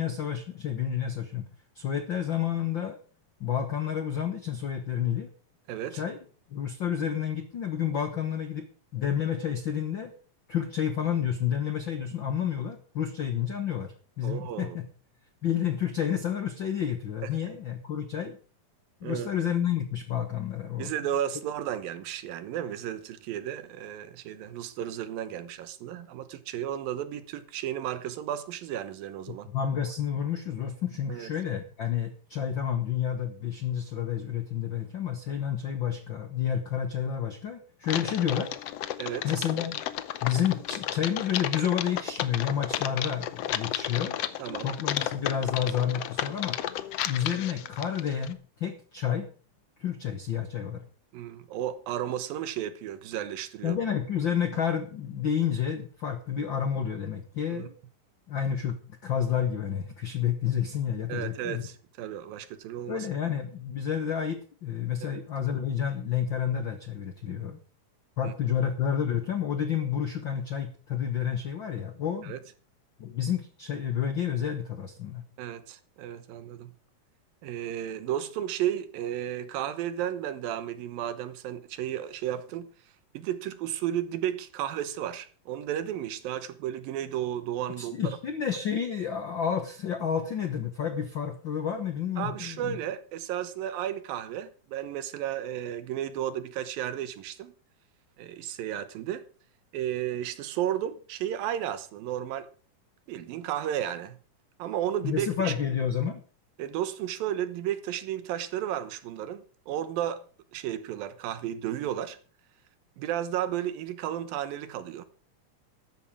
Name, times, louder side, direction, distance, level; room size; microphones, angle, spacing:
voice 1, 0.0-1.4 1.7-3.0 3.4-5.3 5.9-6.2 6.5-10.1 10.5-14.8 15.4-18.4 19.0-20.9 29.5-38.5 39.2-39.8 40.2-44.2 44.6-46.6 47.0-49.3 49.8-50.9 53.6-57.7 58.3-61.6 62.9-67.6 68.2-72.3 73.0-75.2 87.8-92.8 105.0-106.2, left 8 dB, 70° left, 1.1 m, -30 dB
voice 2, 5.7-6.0 14.2-14.8 17.2-17.3 19.0-19.3 20.8-29.5 31.1-31.3 39.0-39.3 44.4-44.7 51.1-53.8 57.5-57.7 61.1-63.1 65.0-65.2 68.2-68.6 72.2-72.4 75.4-76.7 77.4-82.7 83.1-88.2 92.2-97.5 98.2-99.2 99.7-102.5 103.1-104.2 104.6-105.5 106.6-110.2 110.5-112.2 113.0-115.0, right 11 dB, 90° right, 2.9 m, -33 dB
Typing, 37.8-48.3, left 12 dB, 85° left, 1.4 m, -33 dB
14.0 x 11.5 x 4.8 m
omnidirectional pair, 4.0 m